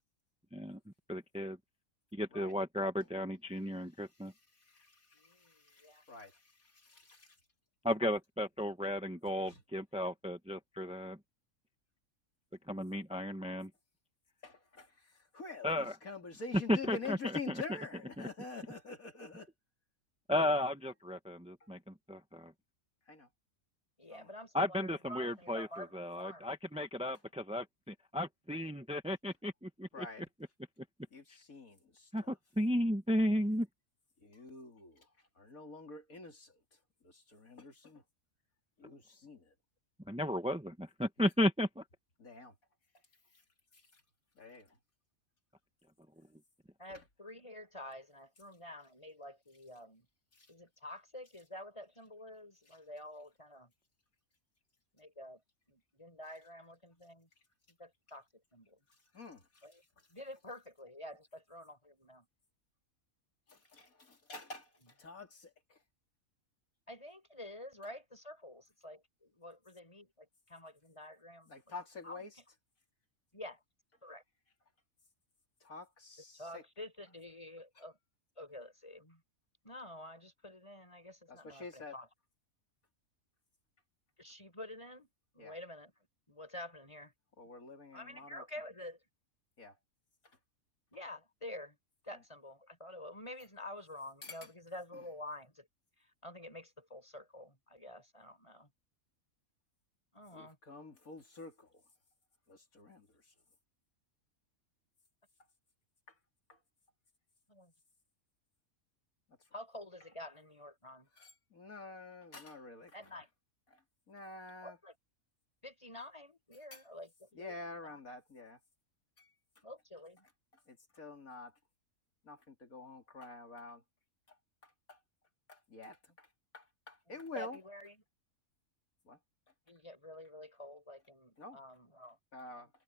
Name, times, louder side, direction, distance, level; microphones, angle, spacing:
voice 1, 1.1-1.6 2.1-4.3 7.8-11.2 12.7-13.7 15.6-15.9 16.7-17.6 18.2-18.3 20.3-22.5 24.5-30.1 32.1-33.7 40.1-41.8, left 1 dB, 5° right, 1.2 m, -34 dB
voice 2, 4.3-7.4 9.5-9.6 14.4-19.5 21.6-21.7 23.1-23.3 24.1-24.3 29.9-30.3 31.1-32.3 34.2-35.1 35.4-36.6 37.0-38.0 38.8-39.5 42.2-42.6 43.7-44.0 44.4-44.8 46.9-47.0 50.3-50.5 59.1-59.7 63.5-65.8 71.5-72.3 75.6-76.6 77.8-77.9 81.3-82.0 85.4-85.6 87.4-88.4 89.6-89.8 92.1-92.2 94.2-94.5 94.9-95.0 100.3-101.8 102.5-103.1 106.1-106.2 106.5-106.6 111.2-113.1 113.7-113.8 114.1-114.8 116.7-116.8 117.3-118.6 119.2-119.3 120.7-121.5 122.2-123.8 124.6-125.0 125.5-126.3 126.5-127.6 129.1-129.2 131.4-131.6 132.3-132.7, left 3 dB, 90° left, 3.6 m, -48 dB
voice 3, 5.1-6.0 24.0-26.5 46.8-50.1 50.5-53.7 54.9-55.4 55.7-57.3 57.8-58.3 58.5-58.9 59.6-59.8 60.1-62.3 66.9-71.6 72.0-72.3 73.3-73.6 74.0-74.2 76.4-78.0 78.4-79.2 79.6-82.1 84.2-85.9 86.3-87.1 87.9-89.0 90.9-91.8 92.0-95.7 96.2-98.7 100.1-100.6 107.5-107.7 109.5-111.1 112.9-113.3 114.6-114.9 115.6-117.6 117.8-118.0 119.6-120.3 127.3-127.9 129.7-132.2 132.5-132.7, left 1 dB, 20° left, 5.9 m, -49 dB
omnidirectional pair, 1.4 m